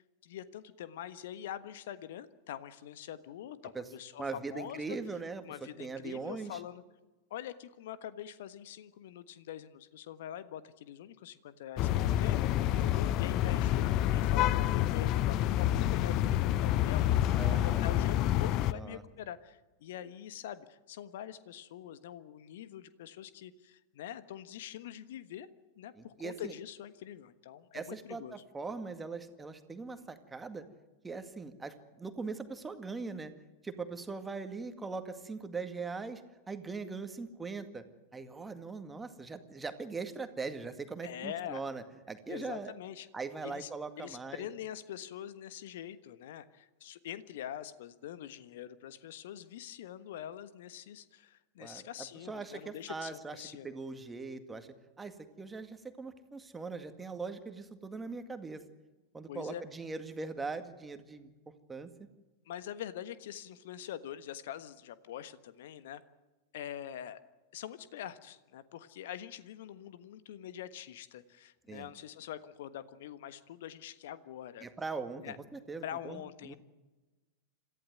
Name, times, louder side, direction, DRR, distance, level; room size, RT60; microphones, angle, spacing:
voice 1, 0.2-4.2 4.5-5.0 5.4-6.8 7.3-12.4 12.8-25.5 25.7-28.4 41.0-41.6 42.3-43.1 43.4-43.7 44.0-53.8 59.3-59.6 62.5-66.0 66.5-67.2 67.5-74.7 75.2-75.4 75.8-76.6, left 11 dB, 55° left, 14 dB, 1.4 m, -44 dB
voice 2, 4.2-6.6 17.3-17.9 18.7-19.0 26.0-26.5 27.7-30.6 31.0-33.3 33.6-36.2 36.5-37.8 38.1-42.7 43.1-44.5 51.6-51.9 52.3-54.7 55.0-58.6 59.1-61.3 61.7-61.9 71.7-71.9 74.6-76.6, right 4 dB, 10° right, 8 dB, 2.0 m, -41 dB
sound 1, 11.8-18.7, left 12 dB, 40° left, 0.7 m, -28 dB
27.0 x 15.0 x 9.4 m, 1.2 s
figure-of-eight pair, 90°, 0 cm